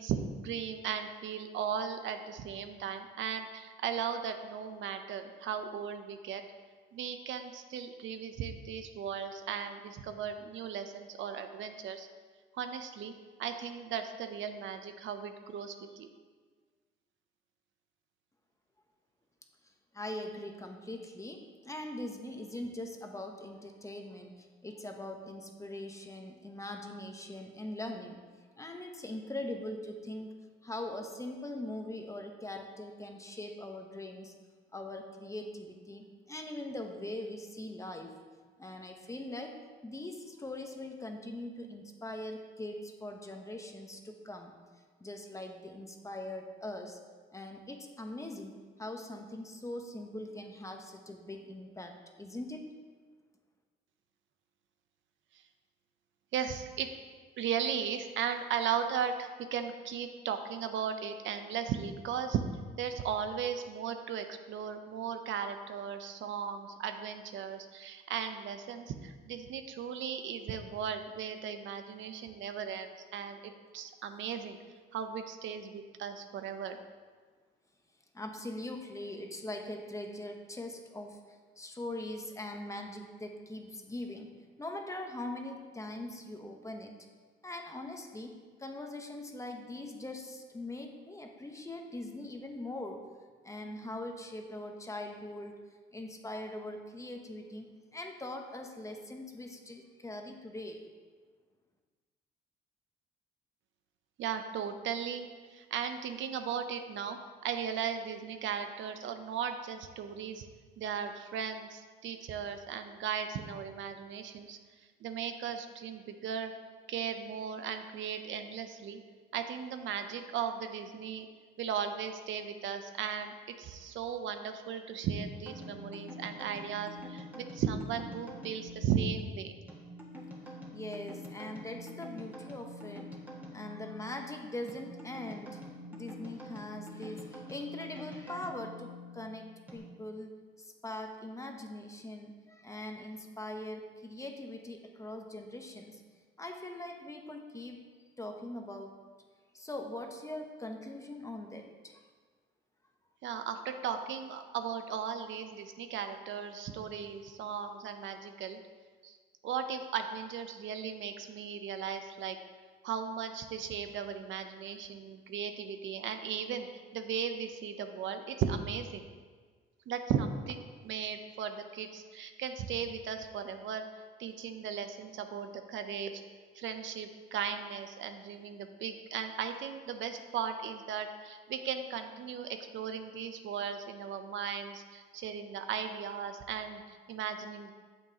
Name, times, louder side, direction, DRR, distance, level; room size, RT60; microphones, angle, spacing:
voice 1, 0.0-6.4 6.9-12.1 12.5-13.1 13.4-16.1 56.3-56.9 57.4-62.4 62.8-74.6 74.9-76.8 104.2-110.5 110.8-114.6 115.0-116.5 116.9-119.0 119.3-121.3 121.6-129.5 153.2-158.6 159.0-159.2 159.4-162.4 162.8-166.7 166.9-169.0 169.9-173.9 174.2-176.2 176.5-187.7, right 7 dB, 70° right, 8 dB, 0.6 m, -37 dB
voice 2, 19.9-28.2 28.6-30.3 30.6-34.3 34.7-38.1 38.6-44.6 45.0-47.0 47.3-52.6 78.1-84.3 84.6-87.1 87.4-93.0 93.4-95.6 95.9-97.7 97.9-100.8 130.7-133.2 133.5-135.6 135.9-146.0 146.4-147.9 148.2-149.0 149.5-152.0, left 1 dB, 15° left, 4 dB, 0.9 m, -42 dB
sound 1, 125.3-139.8, left 1 dB, 10° right, 1.8 m, -46 dB
8.7 x 7.1 x 2.9 m, 1.5 s
cardioid pair, 95°, 20 cm